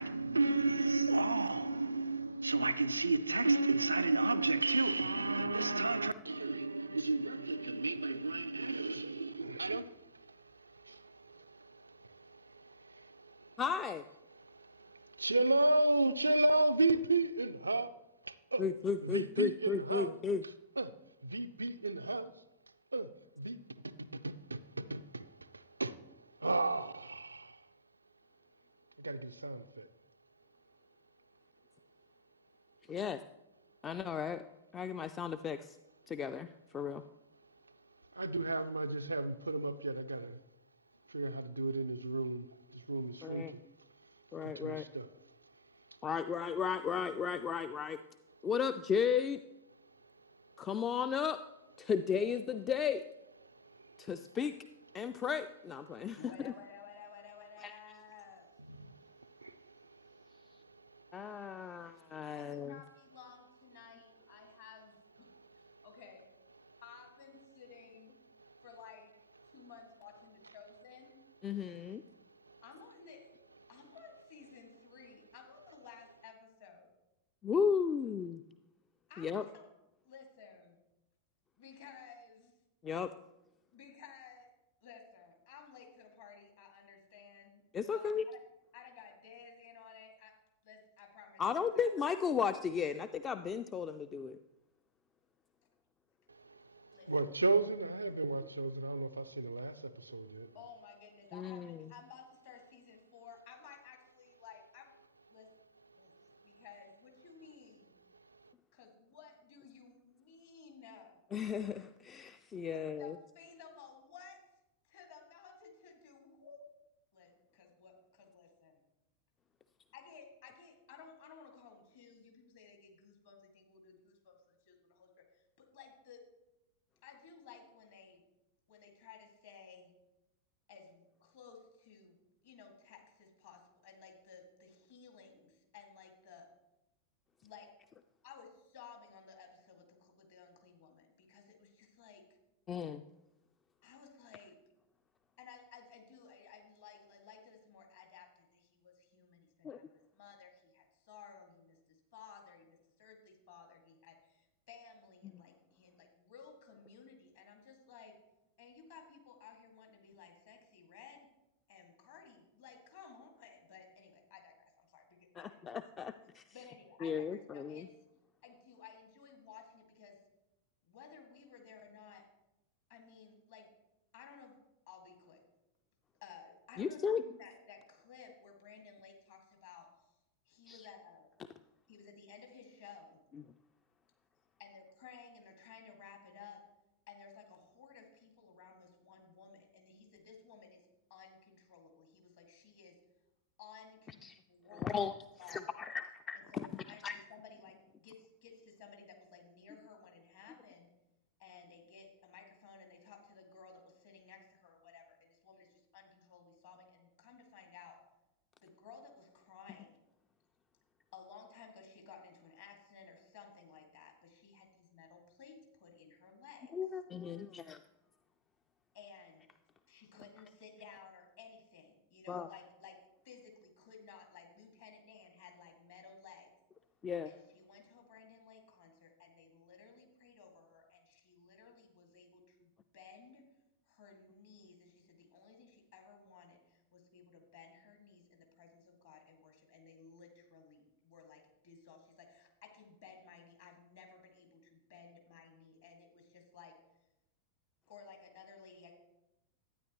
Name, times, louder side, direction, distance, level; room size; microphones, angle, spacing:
voice 1, 0.0-13.6 14.4-17.9 18.2-18.7 19.0-20.2 20.8-20.9 21.2-22.3 22.9-23.1 23.4-23.6 23.8-27.6 29.0-29.9 38.1-40.4 41.1-43.6 44.4-45.1 50.0-50.1 53.4-54.1 55.0-55.2 55.9-56.0 58.6-61.5 62.2-62.4 65.3-65.9 66.7-66.8 68.4-68.6 72.5-72.6 96.3-100.5 106.3-106.4 108.3-108.5, right 2 dB, 80° right, 0.3 m, -34 dB
voice 2, 13.6-14.0 18.6-20.4 32.9-33.2 33.8-34.4 34.7-35.8 36.1-36.5 36.7-37.0 43.2-43.5 44.3-44.9 46.0-48.0 48.4-49.4 50.6-51.4 51.8-53.0 54.0-54.5 54.9-56.2 56.4-56.5 57.6-57.7 61.1-62.8 71.4-72.0 77.4-78.4 79.2-79.4 82.8-83.1 87.7-88.2 91.4-94.4 101.3-101.8 111.3-113.2 142.7-143.0 149.6-149.8 155.3-155.4 165.4-166.4 167.0-167.9 176.8-177.2 180.7-180.8 194.2-194.4 194.8-195.1 195.5-197.1 216.7-217.8 222.3-222.5 227.0-227.3, left 6 dB, 25° left, 0.3 m, -35 dB
voice 3, 56.1-58.5 62.3-65.3 65.6-66.2 66.8-68.2 68.6-69.1 69.5-71.2 72.6-73.3 73.7-76.9 79.1-79.7 80.0-80.8 81.6-82.5 83.7-84.5 84.8-87.6 87.9-88.4 88.7-90.4 90.6-91.9 96.9-97.1 100.5-104.9 105.3-105.5 106.0-106.1 106.4-107.9 108.7-111.1 112.7-114.4 114.8-116.7 117.1-118.8 119.9-126.2 127.0-128.2 128.7-129.9 130.7-132.2 132.4-136.5 137.4-137.7 138.2-142.2 143.8-144.6 145.4-158.2 158.6-161.3 161.7-165.6 166.5-168.0 168.4-170.2 170.8-172.3 172.9-173.7 174.1-174.6 174.9-175.4 176.2-180.1 180.5-181.3 181.9-183.2 184.6-186.6 187.1-193.0 193.6-195.0 195.4-195.8 196.5-200.9 201.4-208.0 208.6-210.0 211.1-217.0 218.9-219.4 219.9-223.0 223.2-226.5 227.2-233.4 233.9-246.7 247.9-248.9, left 6 dB, 55° left, 2.1 m, -56 dB
12.0 x 9.4 x 3.0 m
figure-of-eight pair, 90°, 0 cm